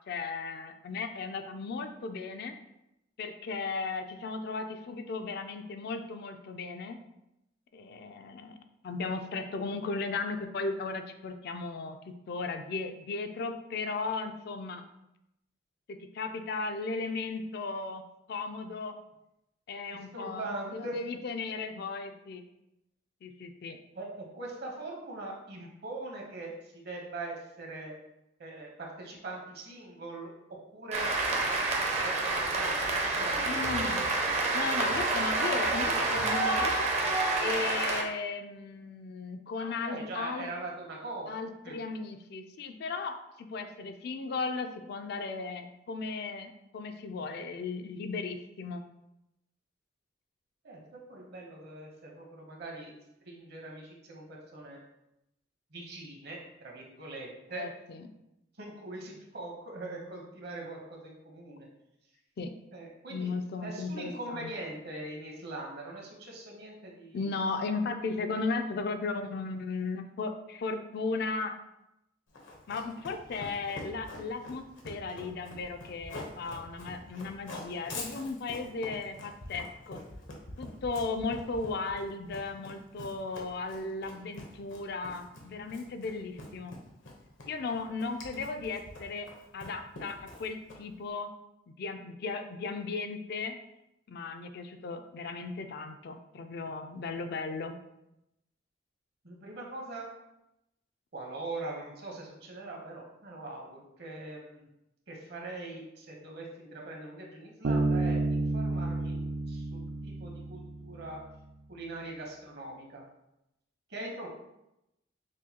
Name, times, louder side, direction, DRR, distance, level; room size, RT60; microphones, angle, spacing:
voice 1, 0.1-2.6 3.2-7.0 7.7-8.6 8.8-12.0 12.3-14.9 15.9-18.0 18.3-19.0 19.7-22.4 23.2-23.8 33.5-34.0 34.5-40.5 41.3-48.8 57.5-58.1 62.4-62.5 63.1-64.5 67.1-71.6 72.7-80.0 80.6-86.8 87.4-89.3 89.5-91.3 91.7-93.6 94.1-97.8, left 4 dB, 55° left, 7 dB, 0.3 m, -36 dB
voice 2, 19.9-20.9 23.9-27.9 28.4-30.3 30.7-31.1 31.5-33.9 39.6-41.3 41.6-41.8 50.6-52.9 53.3-54.8 55.7-57.7 58.6-61.7 62.7-63.3 63.6-67.3 99.2-100.1 101.1-104.6 105.1-109.2 109.5-111.2 111.7-113.0 113.9-114.3, right 2 dB, 60° right, 0 dB, 0.9 m, -42 dB
Cheering / Applause, 30.9-38.0, right 2 dB, 35° right, 0.5 m, -28 dB
Run, 72.3-91.0, left 2 dB, 85° left, 0.9 m, -45 dB
Bass guitar, 107.6-111.1, right 2 dB, 90° right, 0.4 m, -30 dB
6.1 x 2.2 x 2.8 m, 0.87 s
head